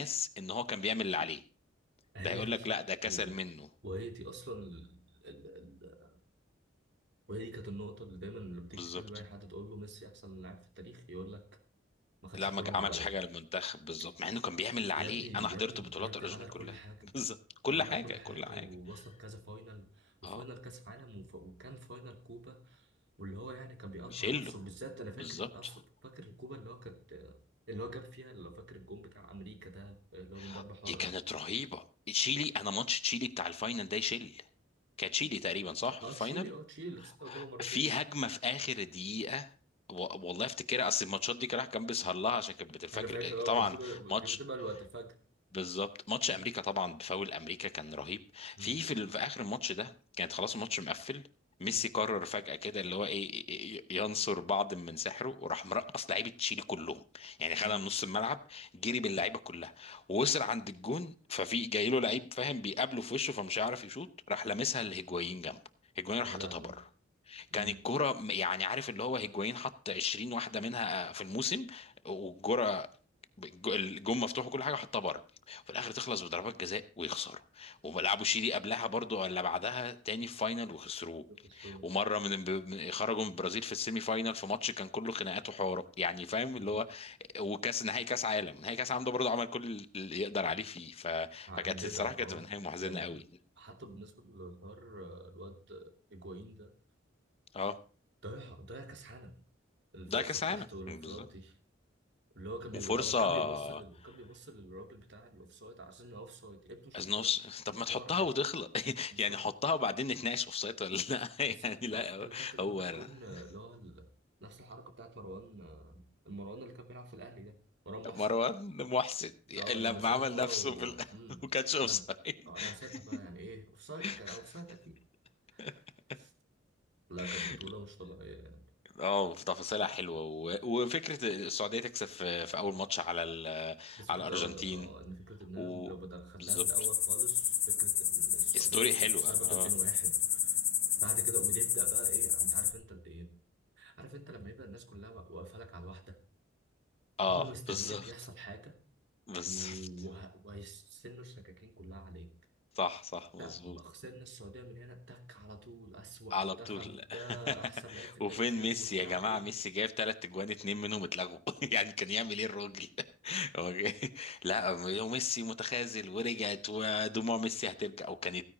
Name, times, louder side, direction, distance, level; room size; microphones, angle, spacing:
voice 1, 0.0-1.4 2.2-3.7 8.8-9.0 12.3-16.8 17.0-17.4 17.6-18.7 20.2-20.4 24.1-24.5 25.2-25.8 30.4-34.4 35.0-36.5 37.3-39.5 39.9-43.7 44.1-44.4 45.5-49.9 50.2-51.2 51.6-65.6 66.0-66.7 67.3-72.9 73.4-75.2 75.5-81.2 81.5-93.2 97.5-97.8 100.1-101.3 102.8-103.8 106.9-113.4 118.1-120.9 121.4-123.0 124.0-124.4 125.6-125.7 127.2-127.6 129.0-134.9 135.6-135.9 136.4-136.6 138.5-139.7 147.2-148.1 149.3-149.9 152.8-153.8 156.3-157.5 157.9-162.9 163.2-168.4, left 4 dB, 30° left, 0.8 m, -35 dB
voice 2, 2.1-2.7 3.0-3.3 3.8-6.2 7.3-11.4 12.2-13.1 15.0-17.1 17.7-22.8 23.2-25.7 26.0-27.4 27.7-31.1 35.2-35.3 36.0-37.9 42.9-45.1 46.3-46.4 48.6-48.7 51.6-51.8 57.6-57.8 66.2-66.8 67.5-67.8 81.5-81.9 86.6-86.8 91.5-92.4 92.8-93.2 93.6-96.7 98.2-99.4 99.9-101.5 102.4-107.3 107.8-108.2 109.3-109.4 111.6-114.1 114.4-117.5 117.8-118.3 119.5-121.4 121.8-122.0 122.5-125.0 125.5-125.7 127.1-128.6 134.0-140.5 141.0-143.3 143.8-146.2 147.3-148.8 149.4-152.3 153.4-159.5, right 1 dB, 60° right, 2.7 m, -46 dB
sound 1, 136.5-142.7, left 12 dB, 55° left, 1.4 m, -30 dB
16.0 x 9.8 x 4.2 m
head